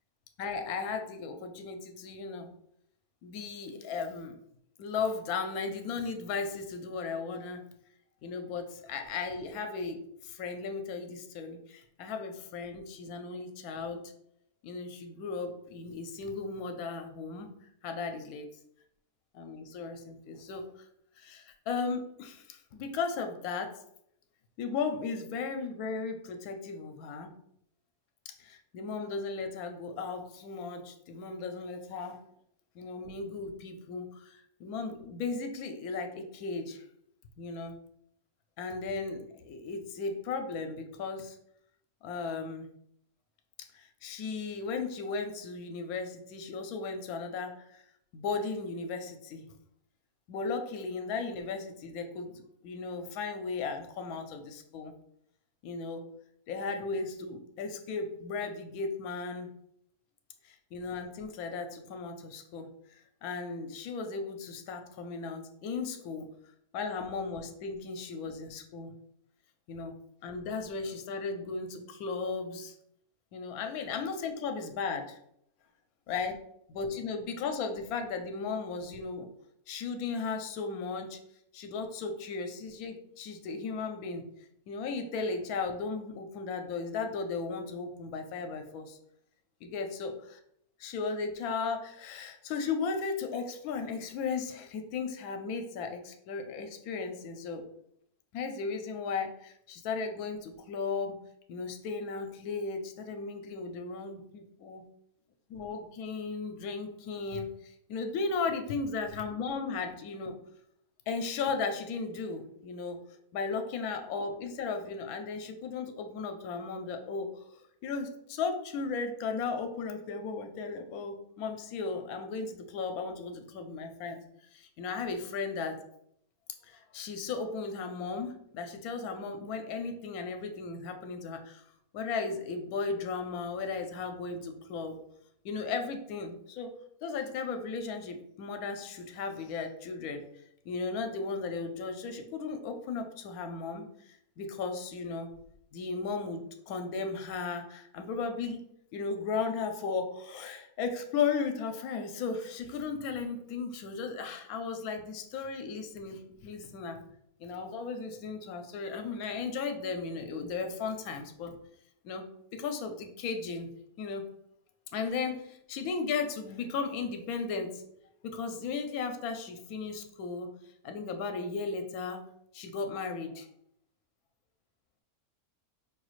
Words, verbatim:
I, I had the opportunity to, you know, be um, loved, and I did not need vices to do what I wanna, you know. But I, I have a friend. Let me tell you this story. I have a friend. She's an only child. You know, she grew up in a single mother home. Her dad is late. I mean, so rest in peace. So, um, because of that, the mom is very, very protective of her. The mom doesn't let her go out too much. The mom doesn't let her, you know, mingle with people. The mom basically like a cage, you know. And then it's a problem because um she when she went to university, she also went to another boarding university. But luckily in that university they could, you know, find way and come out of the school. You know, they had ways to escape, bribe the gate man, you know, and things like that to come out of school. And she was able to start coming out in school while her mom was thinking she was in school, you know. And that's where she started going to clubs, you know. I mean, I'm not saying club is bad, right? But you know, because of the fact that the mom was, you know, shielding her so much, she got so curious. She's, she- she's the human being. You know, when you tell a child, don't open that door, is that door they will want to open by fire by force. You get so she was a child, so she wanted to explore and experience the things her mates are explore, experiencing. So that's the reason why she started going to club, you know, staying out late, started mingling with the wrong people, smoking, drinking, you know, doing all the things that her mom had, you know, ensured that she didn't do, you know, by locking her up instead of, you know, and then she couldn't open up to her mom that, oh, you know, some children can now open up to their mom and tell them, oh, mom, see, oh, I'm going to the club. I want to go to the club with my friends. You know, I have a friend that she's so open with her mom that she tells her mom when anything and everything is happening to her, whether it's a boy drama, whether it's her going to club, you know, everything. So those are the type of relationship mothers should have with their children, you know, not the ones that they will judge. So she couldn't open up to her mom because, you know, the mom would condemn her and probably, you know, ground her for exploring with her friends. So she couldn't tell anything. She was just, I was like the story listening, listener. You know, I was always listening to her story. I mean, I enjoyed them, you know, it, they were fun times, but, you know, because of the caging, you know, and then she didn't get to become independent because immediately after she finished school, I think about a year later, she got married.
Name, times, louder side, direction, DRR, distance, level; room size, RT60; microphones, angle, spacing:
voice 1, 0.4-2.5 3.2-4.4 4.8-7.6 8.2-14.0 14.6-17.5 17.8-18.5 19.3-20.9 21.2-23.8 24.6-27.3 28.4-32.2 32.8-36.8 37.4-37.8 38.6-41.4 42.0-42.7 43.7-47.8 48.1-49.4 50.3-52.3 52.6-54.9 55.6-56.0 56.5-59.5 60.4-66.3 66.7-68.9 69.7-69.9 70.2-72.7 73.3-75.2 76.1-76.4 76.7-79.3 79.7-81.2 81.5-84.2 84.7-89.0 89.6-90.4 90.8-97.6 98.3-101.2 101.5-104.8 105.5-110.4 111.1-113.0 113.3-117.4 117.8-124.2 124.5-125.8 126.6-131.6 131.9-135.0 135.4-136.7 137.0-140.2 140.6-143.9 144.4-145.3 145.7-148.6 148.9-157.0 157.4-161.6 162.0-162.2 162.5-163.7 164.0-164.3 164.9-167.8 168.2-170.5 170.8-172.2 172.5-173.5, left 4 dB, 80° left, 6 dB, 1.0 m, -36 dB
5.0 x 2.4 x 3.1 m, 0.72 s
omnidirectional pair, 1.6 m